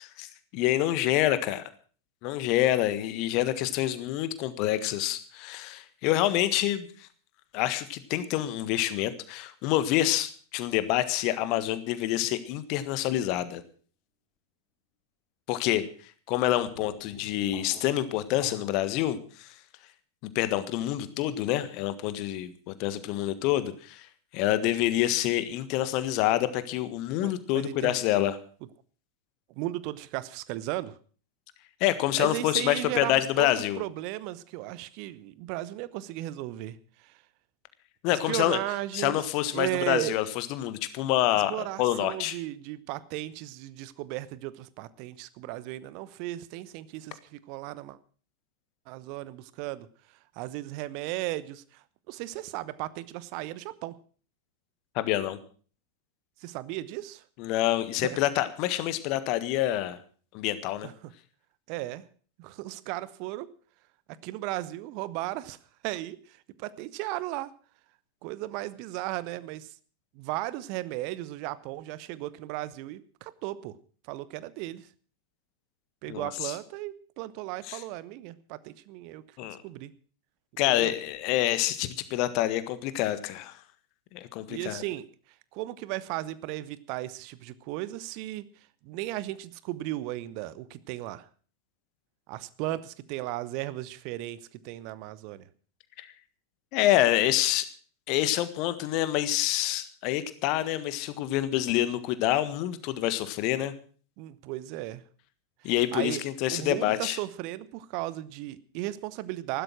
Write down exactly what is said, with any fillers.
E aí não gera, cara. Não gera. E, e gera questões muito complexas. Eu realmente acho que tem que ter um investimento. Uma vez tinha um debate se a Amazônia deveria ser internacionalizada. Porque, como ela é um ponto de extrema importância no Brasil, no- perdão, para o mundo todo, né? Ela é um ponto de importância para o mundo todo. Ela deveria ser internacionalizada para que o mundo Mas, mas todo cuidasse então, dela. o mundo todo ficasse fiscalizando? É, como se ela Mas não isso fosse mais aí gerava propriedade do outros Brasil. problemas que eu acho que o Brasil não ia conseguir resolver. Não, é como se ela, se ela não Espionagens, fosse mais do Brasil, ela é, fosse do mundo, tipo uma Polo exploração Norte. de, de patentes, de descoberta de outras patentes que o Brasil ainda não fez. Tem cientistas que ficam lá na Amazônia buscando, às vezes, remédios. Não sei se você sabe, a patente da açaí é do Japão. Sabia não? Você sabia disso? Não, isso é pirata... Como é que chama isso? Pirataria ambiental, né? É. Os caras foram aqui no Brasil, roubaram açaí e patentearam lá. Coisa mais bizarra, né? Mas vários remédios o Japão já chegou aqui no Brasil e catou, pô. Falou que era deles. Pegou a Nossa. planta e plantou lá e falou: é minha, patente minha, eu que Hum. descobri. Cara, Entendeu? é, é- esse tipo de pirataria é complicado, cara. É E complicado. assim, como que vai fazer para evitar esse tipo de coisa se nem a gente descobriu ainda o que tem lá? As plantas que tem lá, as ervas diferentes que tem na Amazônia. É, esse, esse é o ponto, né? Mas aí é que tá, né? Mas se o governo brasileiro não cuidar, o mundo todo vai sofrer, né? Hum, pois é. E aí por isso que Aí entra o esse mundo tá debate. sofrendo por causa de irresponsabilidade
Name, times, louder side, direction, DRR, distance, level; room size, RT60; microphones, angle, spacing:
voice 1, 0.0-1.6 2.2-7.1 7.5-13.6 15.5-15.8 16.3-19.5 20.2-24.1 24.3-28.4 31.8-33.8 38.0-38.6 38.9-42.4 54.9-55.4 57.4-60.0 60.3-60.9 76.1-76.5 77.7-77.8 79.4-79.6 80.6-83.6 84.1-84.8 96.0-96.1 96.7-97.7 98.1-103.7 105.6-107.2, left 14 dB, 45° left, 13 dB, 1.5 m, -27 dB
sound 1, 16.6-18.7, left 1 dB, 10° left, 4.6 m, -48 dB
voice 2, 27.2-27.9 29.6-31.0 32.2-37.2 38.1-39.2 39.5-40.2 41.3-48.0 48.9-49.9 50.4-53.9 56.4-57.2 58.0-58.2 60.8-61.1 61.7-62.0 62.4-63.5 64.2-65.6 65.8-67.5 68.2-69.7 70.1-73.7 74.1-74.9 76.0-79.2 79.6-79.9 80.6-80.9 84.5-85.0 85.5-88.4 88.8-91.3 92.3-95.5 104.2-105.0 105.6-106.2 106.5-109.6, right 16 dB, 45° right, 17 dB, 1.0 m, -36 dB
15.5 x 12.5 x 6.1 m, 0.43 s
figure-of-eight pair, 90°, 0 cm